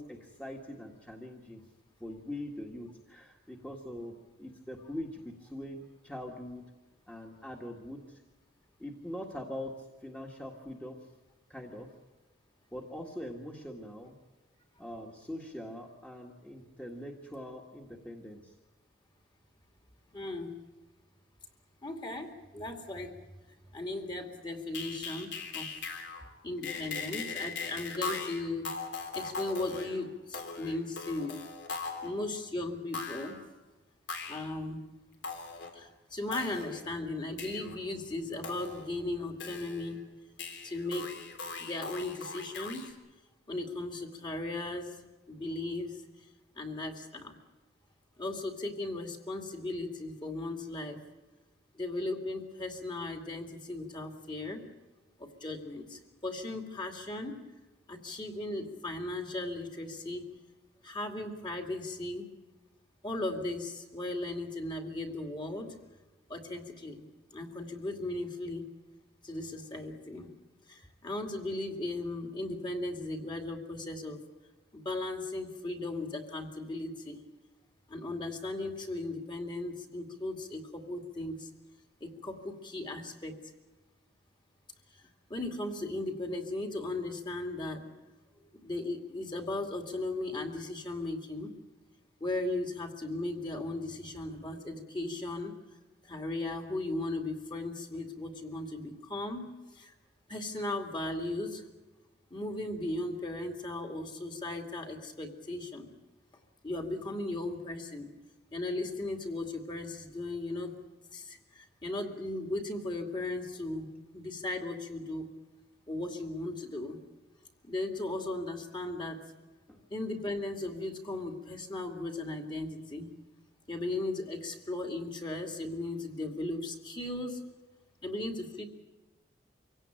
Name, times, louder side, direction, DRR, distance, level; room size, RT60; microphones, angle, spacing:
voice 1, 0.0-1.6 2.0-6.7 7.1-8.2 8.8-11.0 11.5-11.9 12.7-14.2 14.8-18.5 88.3-88.5 119.7-119.8, left 1 dB, 5° left, 0 dB, 1.8 m, -43 dB
voice 2, 20.1-20.5 21.8-23.1 23.7-25.7 26.4-28.7 29.1-31.4 32.0-33.4 34.3-34.8 35.7-40.0 40.6-41.1 41.6-42.9 43.5-45.0 45.3-46.0 46.5-47.4 48.2-51.0 51.7-54.6 55.2-57.4 57.9-60.2 60.8-62.3 63.0-65.8 66.3-67.0 67.3-68.7 69.2-70.3 70.7-74.2 74.7-77.2 77.9-81.5 82.0-83.3 85.3-87.9 88.6-91.5 92.2-95.5 96.0-99.9 100.3-101.6 102.3-105.9 106.6-108.1 108.5-110.8 111.1-115.3 115.9-117.0 117.6-119.3 119.9-123.1 123.7-127.5 128.0-128.6, left 2 dB, 25° left, 4 dB, 2.4 m, -37 dB
sound 1, 24.7-26.3 26.6-32.2 32.9-33.4 34.1-34.5 35.2-35.7 36.3-36.8 37.4-37.8 38.4-39.0 39.4-40.1 40.4-42.9, left 4 dB, 65° left, 3.4 m, -40 dB
25.0 x 17.0 x 9.0 m, 1.2 s
head